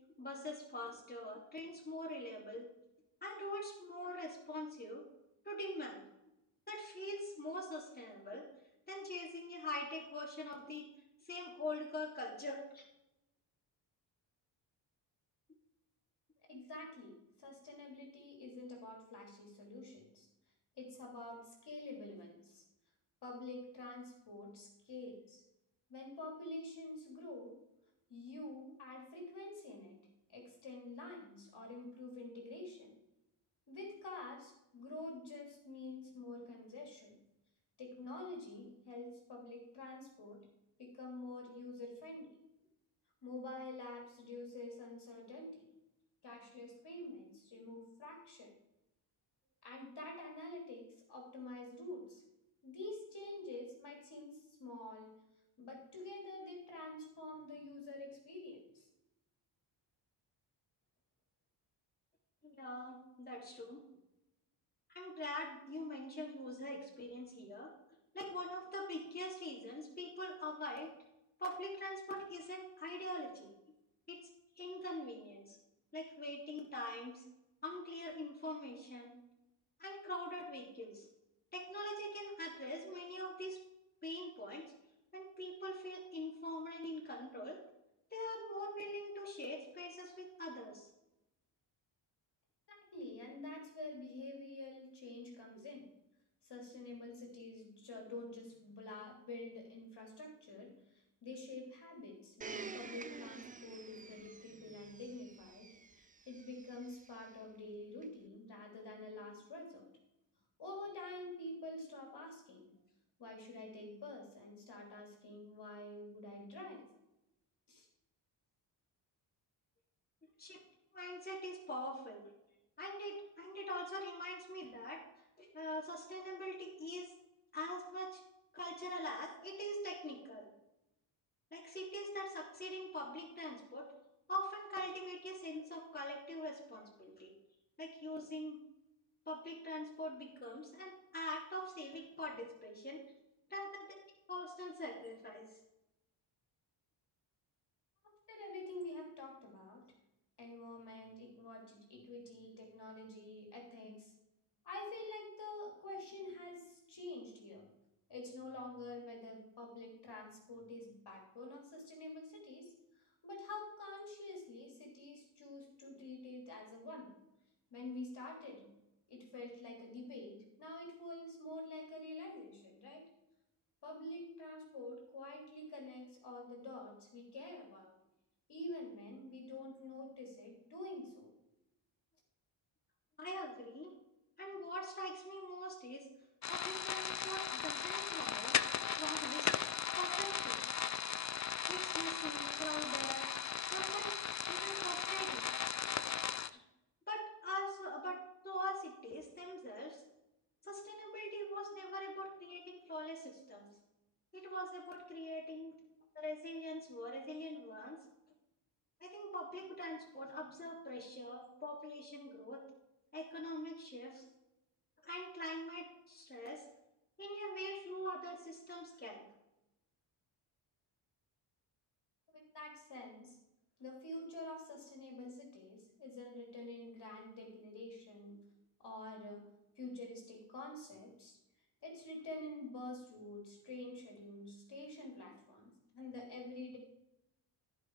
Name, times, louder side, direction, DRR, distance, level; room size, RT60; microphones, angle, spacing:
voice 1, 0.2-2.7 3.2-5.0 5.4-6.0 6.7-8.4 8.9-10.9 11.2-12.8 62.4-63.8 64.9-67.7 68.1-70.9 71.4-73.5 74.1-74.2 74.6-75.6 75.9-77.2 77.6-79.2 79.8-81.1 81.5-83.6 84.0-84.6 85.1-87.6 88.1-90.9 120.4-120.6 120.9-122.3 122.8-125.0 125.4-127.1 127.5-128.2 128.5-130.5 131.5-133.9 134.3-137.3 137.8-138.6 139.3-143.0 143.5-144.0 144.3-145.5 183.2-183.9 184.4-186.0 186.5-188.6 189.0-189.5 190.0-190.7 191.7-193.3 193.7-194.1 194.5-195.4 196.5-196.6 197.1-198.2 198.4-200.0 200.6-203.7 204.3-205.7 206.1-208.0 209.0-212.6 213.1-214.2 215.0-216.6 217.2-219.3, left 1 dB, 20° left, -1 dB, 3.1 m, -44 dB
voice 2, 16.5-17.1 17.4-20.3 20.8-22.6 23.2-25.4 25.9-27.5 28.1-30.0 30.3-33.0 33.7-37.2 37.8-40.4 40.8-42.3 43.2-45.6 46.2-48.5 49.6-52.2 52.6-55.1 55.6-58.9 92.7-95.9 96.4-109.8 110.6-112.7 113.2-116.9 117.7-117.9 148.3-149.8 150.4-154.1 154.6-157.7 158.1-162.7 163.2-167.1 167.7-168.7 169.1-173.0 173.8-177.9 178.5-181.3 222.5-223.4 223.8-228.4 228.8-229.5 229.8-231.4 231.8-236.8, left 2 dB, 55° left, 1 dB, 3.3 m, -48 dB
Domestic sounds home sounds, 102.4-107.2 108.0-108.1, right 5 dB, 20° right, 0.5 m, -50 dB
sound 1, 186.4-196.5, left 9 dB, 35° left, 0.6 m, -37 dB
15.5 x 5.4 x 4.8 m, 0.86 s
supercardioid pair, 65°, 48 cm